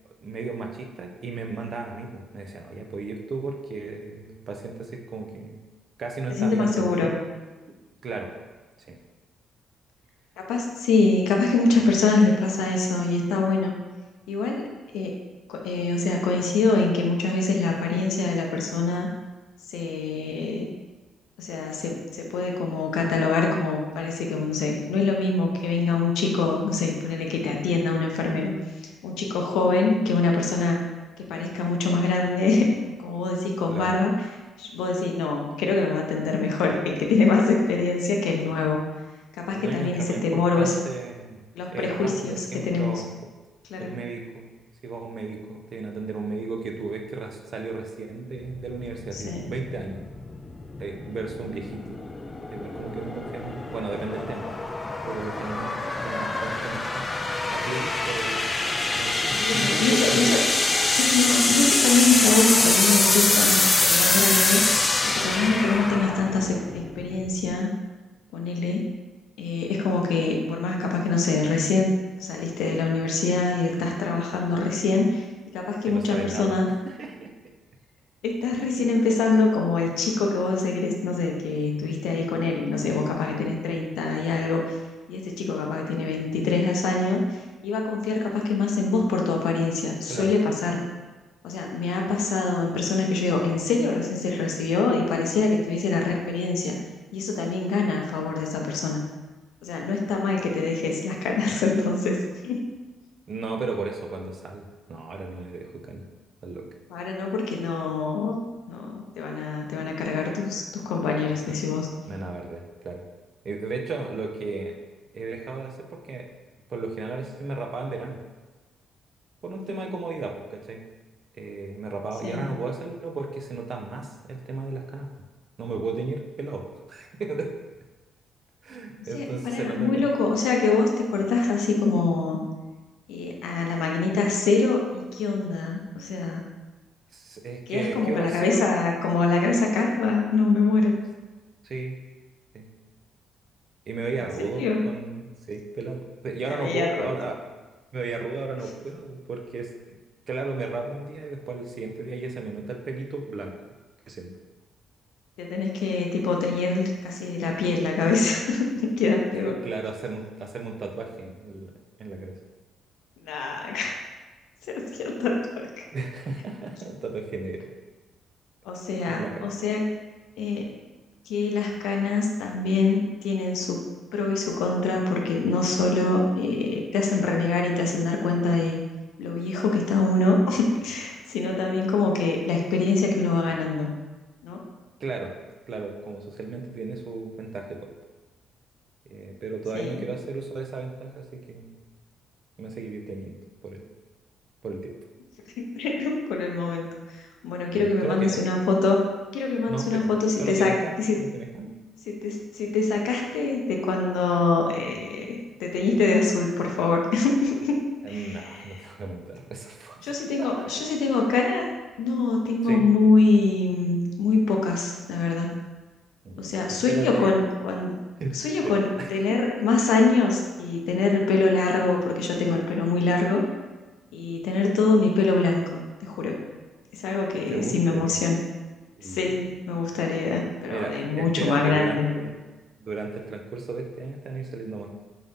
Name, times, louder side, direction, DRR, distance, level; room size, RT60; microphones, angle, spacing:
voice 1, 0.2-5.6 6.0-7.2 7.7-7.8 8.0-8.3 8.8-9.0 33.7-33.9 39.5-43.1 43.8-44.5 44.8-50.1 50.8-52.0 52.5-54.5 55.0-57.1 57.5-58.6 58.9-60.4 75.9-76.6 76.9-77.3 90.1-90.3 103.3-106.0 106.4-106.7 111.4-111.6 112.1-113.0 113.4-114.7 115.1-116.3 116.7-118.2 119.4-120.8 121.4-125.1 125.6-127.5 128.6-130.2 137.1-138.6 141.6-142.0 142.5-142.7 143.9-147.4 147.9-150.0 150.3-153.5 154.1-154.3 159.4-161.7 162.0-162.4 165.9-167.7 169.1-169.5 185.0-185.3 185.7-187.9 189.1-191.8 192.6-193.4 193.6-193.9 194.6-194.9 197.7-198.4 199.6-200.1 200.4-201.7 208.0-210.9 212.6-212.9 216.2-217.3 218.2-219.6 227.5-228.2 229.0-229.3 230.7-232.3 232.8-234.9, right 3 dB, 50° right, 3 dB, 0.6 m, -34 dB
voice 2, 6.3-7.1 10.5-13.7 14.3-14.7 14.9-15.1 15.5-19.1 19.7-20.7 21.4-28.5 29.0-30.8 31.2-34.1 34.6-38.8 39.4-40.7 41.6-43.0 43.7-43.9 49.1-49.4 59.4-60.4 61.0-64.6 65.0-67.7 68.3-68.9 69.4-75.2 75.5-76.7 78.2-84.7 85.1-90.8 91.4-96.8 97.1-99.0 99.6-102.2 102.4-102.6 106.9-108.4 108.7-111.9 119.7-119.9 122.2-122.4 129.1-132.4 133.1-136.4 137.7-140.9 144.5-144.8 146.6-147.1 155.4-159.5 163.2-163.9 164.7-165.7 168.7-169.9 170.4-170.6 171.3-173.8 174.1-178.8 179.2-183.9 184.4-184.6 189.7-189.9 195.7-196.9 197.4-199.0 199.3-201.2 202.1-207.7 208.1-208.2 210.0-211.7 212.0-215.6 216.4-217.9 218.3-223.4 224.1-226.4 226.9-228.4 229.0-232.0, left 3 dB, 90° left, 1 dB, 0.5 m, -24 dB
sound 1, 48.4-67.5, left 3 dB, 25° left, 0.3 m, -24 dB
3.8 x 2.7 x 3.5 m, 1.2 s
cardioid pair, 90°, 0 cm